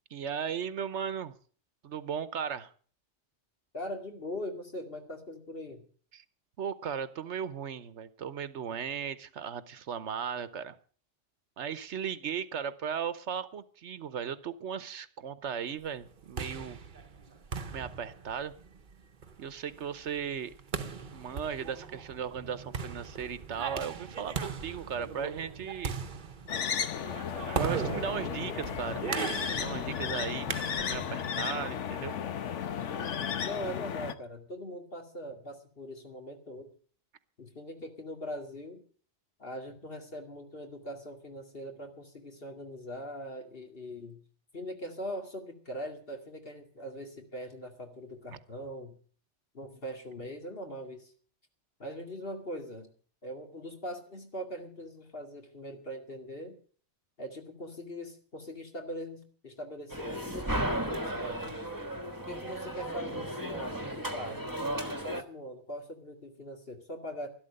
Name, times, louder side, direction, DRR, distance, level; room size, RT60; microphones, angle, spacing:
voice 1, 0.1-1.3 1.8-2.7 6.1-6.2 6.6-10.8 11.6-16.8 17.7-18.5 19.4-20.5 21.1-26.0 27.6-29.1 29.5-30.5 30.8-32.2 48.3-48.4, right 7 dB, 75° right, 14 dB, 1.2 m, -36 dB
voice 2, 3.7-5.9 28.3-28.6 32.9-36.7 37.4-38.8 39.4-44.2 44.5-49.0 49.5-51.1 51.8-52.9 53.2-56.6 57.2-61.6 62.3-64.5 64.8-67.3, equal, 50° left, 3 dB, 2.5 m, -41 dB
sound 1, 16.0-31.2, right 6 dB, 45° right, 1.0 m, -39 dB
sound 2, 26.5-34.1, left 8 dB, 90° left, 1.2 m, -34 dB
sound 3, 59.9-65.2, right 1 dB, 15° right, 1.3 m, -35 dB
12.5 x 12.5 x 6.6 m, 0.43 s
omnidirectional pair, 1.2 m